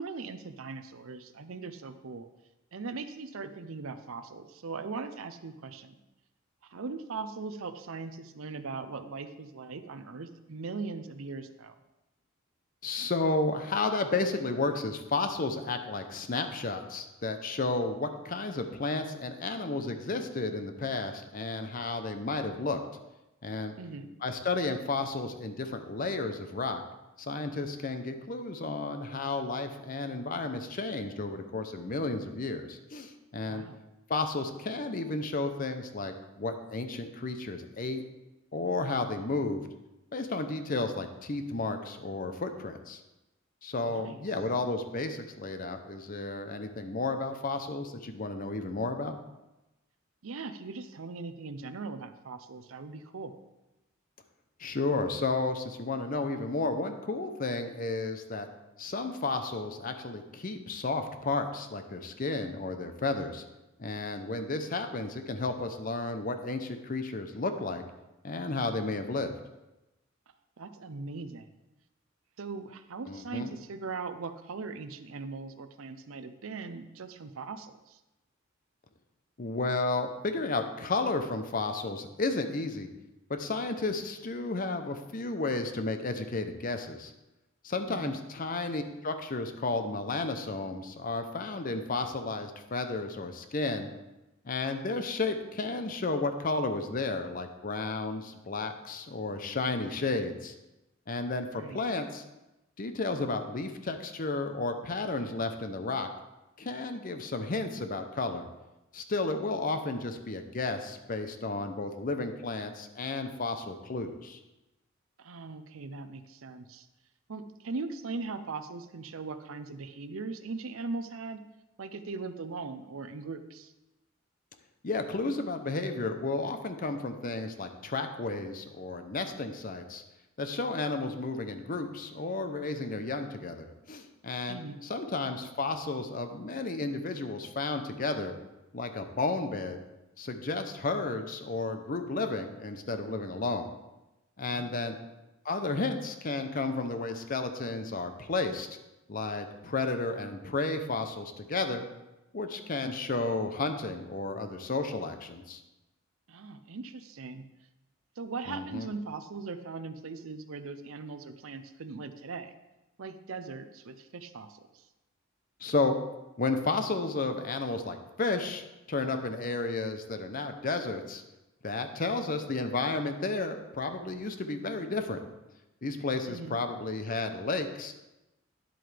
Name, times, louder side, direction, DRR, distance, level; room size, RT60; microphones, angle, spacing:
voice 1, 0.0-2.3 2.7-6.0 6.6-11.7 23.8-24.1 33.5-33.8 43.9-44.2 50.2-53.3 70.6-71.4 72.4-78.0 87.9-88.1 101.5-101.8 115.2-116.9 117.3-121.4 121.8-123.7 134.5-134.8 144.5-144.8 156.3-157.4 158.2-162.5 163.0-164.9 176.3-176.6, right 4 dB, 85° right, 11 dB, 0.6 m, -40 dB
voice 2, 12.8-22.8 23.4-23.8 24.2-26.8 27.2-33.6 34.1-38.0 38.5-39.6 40.1-43.0 43.6-49.2 54.6-58.5 58.8-63.4 63.8-67.8 68.2-69.3 73.1-73.5 79.4-82.9 83.3-87.1 87.6-93.9 94.4-100.5 101.1-102.2 102.8-106.1 106.6-108.5 108.9-114.4 124.8-130.0 130.4-138.3 138.7-139.8 140.2-143.7 144.4-145.0 145.4-148.7 149.1-151.8 152.3-155.6 158.5-158.9 165.6-166.0 166.4-171.2 171.6-175.2 175.8-177.9, left 3 dB, 40° left, 8 dB, 0.7 m, -32 dB
10.5 x 7.6 x 3.4 m, 0.98 s
head